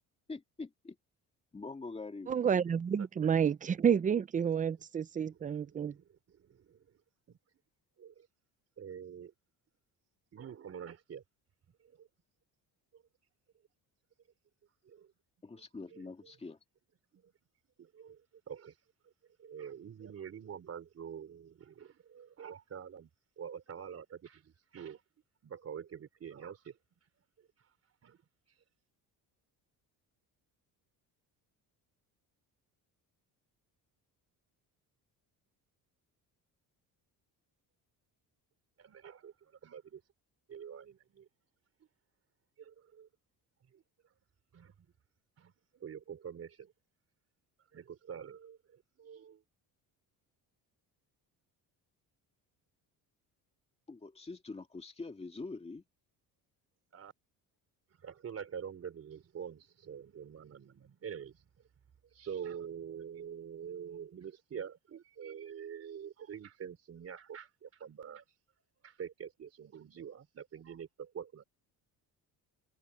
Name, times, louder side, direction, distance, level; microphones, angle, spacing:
voice 1, 0.3-1.0 1.5-2.3 15.4-16.6 53.9-55.8, left 3 dB, 15° left, 2.5 m, -44 dB
voice 2, 2.3-6.0, right 7 dB, 20° right, 0.4 m, -30 dB
voice 3, 3.0-3.4 5.3-7.0 7.3-7.4 8.0-8.3 8.8-9.3 10.3-11.2 11.8-12.1 12.9-13.0 14.8-15.1 15.5-15.6 15.9-16.3 17.1-17.3 17.8-18.8 19.0-19.1 19.4-23.1 23.4-25.0 25.4-27.1 27.4-27.7 28.0-28.2 28.5-28.6 38.8-40.0 40.5-41.3 42.6-43.1 43.7-44.1 44.5-44.7 45.4-46.7 47.7-49.4 56.9-57.1 58.0-61.7 62.0-68.2 68.8-71.4, right 8 dB, 40° right, 3.7 m, -46 dB
cardioid pair, 150°, 38 cm